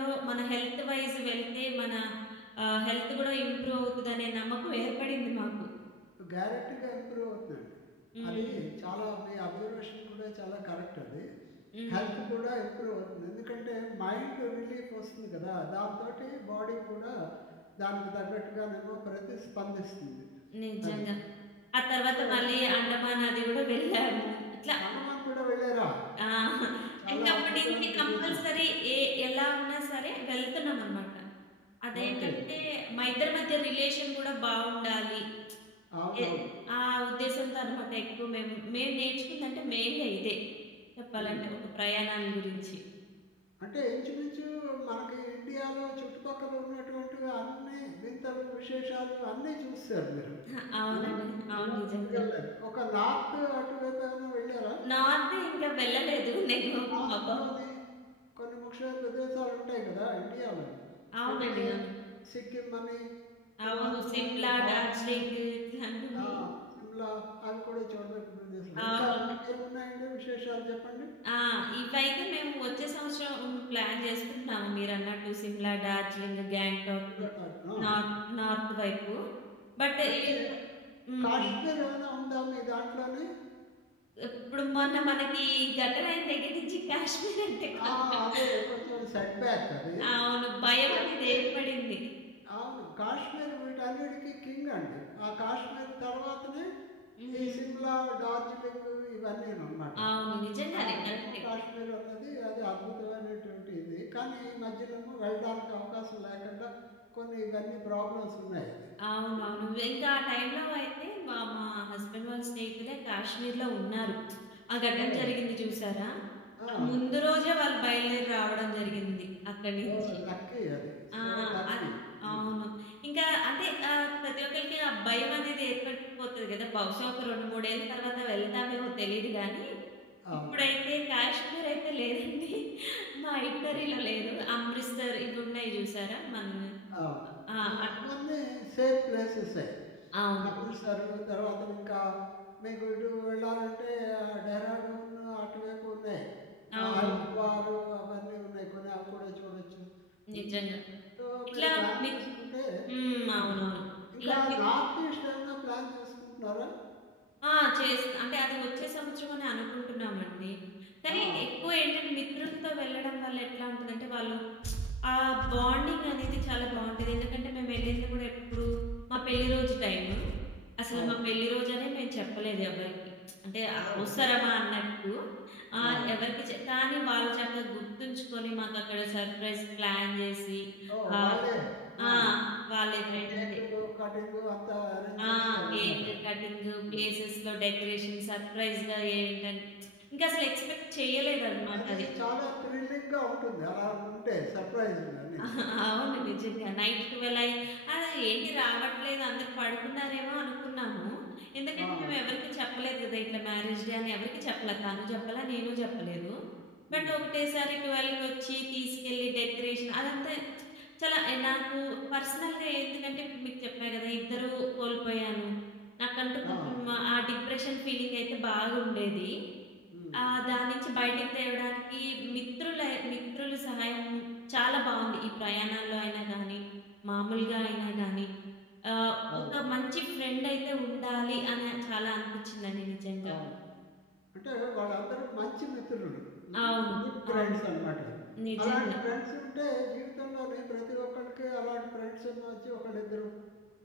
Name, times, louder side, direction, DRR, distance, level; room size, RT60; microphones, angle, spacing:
voice 1, 0.0-5.5 8.1-8.6 11.7-12.2 20.5-21.1 21.7-24.8 26.2-31.1 31.8-35.2 36.1-36.3 36.7-40.4 41.0-42.7 50.5-52.2 54.8-57.4 61.1-61.9 63.6-66.4 68.8-69.2 71.2-77.3 77.8-79.3 79.8-80.3 81.1-81.5 84.2-88.9 90.0-92.0 97.2-97.7 100.0-101.4 109.0-114.1 114.7-116.2 116.7-120.0 121.1-121.9 122.2-129.8 130.5-136.7 137.5-137.9 140.1-140.5 146.7-147.2 150.3-150.8 151.5-152.1 152.9-153.8 154.2-154.5 157.4-164.7 165.0-168.8 169.1-170.3 170.8-172.9 173.4-181.4 182.0-183.6 185.2-189.6 190.1-190.5 190.9-192.1 195.4-206.4 206.9-210.4 210.7-215.5 216.0-219.4 220.1-224.2 224.5-226.6 227.0-228.3 228.8-233.4 236.5-237.6 238.4-238.9, left 1 dB, 35° left, 0 dB, 1.6 m, -33 dB
voice 2, 6.2-7.7 8.2-11.3 11.9-17.3 17.8-20.3 20.8-21.1 22.1-22.4 24.8-26.0 26.6-26.7 27.0-28.4 31.9-32.4 35.9-36.5 41.2-41.5 43.6-50.4 50.9-51.2 51.5-51.8 52.0-54.8 56.9-57.8 58.4-60.8 61.3-61.8 62.2-63.1 63.6-65.3 66.1-71.1 77.1-78.0 80.0-80.5 81.2-83.3 87.7-90.1 90.9-91.5 92.4-96.7 97.2-100.1 100.7-106.7 107.1-108.9 109.4-109.6 115.0-115.3 116.6-117.0 119.8-122.0 122.2-122.5 130.2-130.6 133.7-133.8 136.9-137.3 137.6-139.7 140.4-142.2 142.6-146.3 146.7-149.9 150.3-150.6 151.2-152.8 153.3-153.6 154.1-156.7 161.1-161.4 170.9-171.2 173.8-174.1 175.8-176.1 180.9-181.7 182.0-182.3 183.1-186.1 186.9-187.1 191.7-195.6 196.2-196.4 201.7-202.1 206.9-207.2 216.4-216.8 219.9-220.3 229.3-229.6 233.2-233.5 234.3-238.2 238.6-243.3, left 2 dB, 75° left, 1 dB, 1.2 m, -36 dB
sound 1, 164.6-170.7, right 5 dB, 65° right, 0.4 m, -36 dB
18.5 x 10.5 x 5.2 m, 1.5 s
head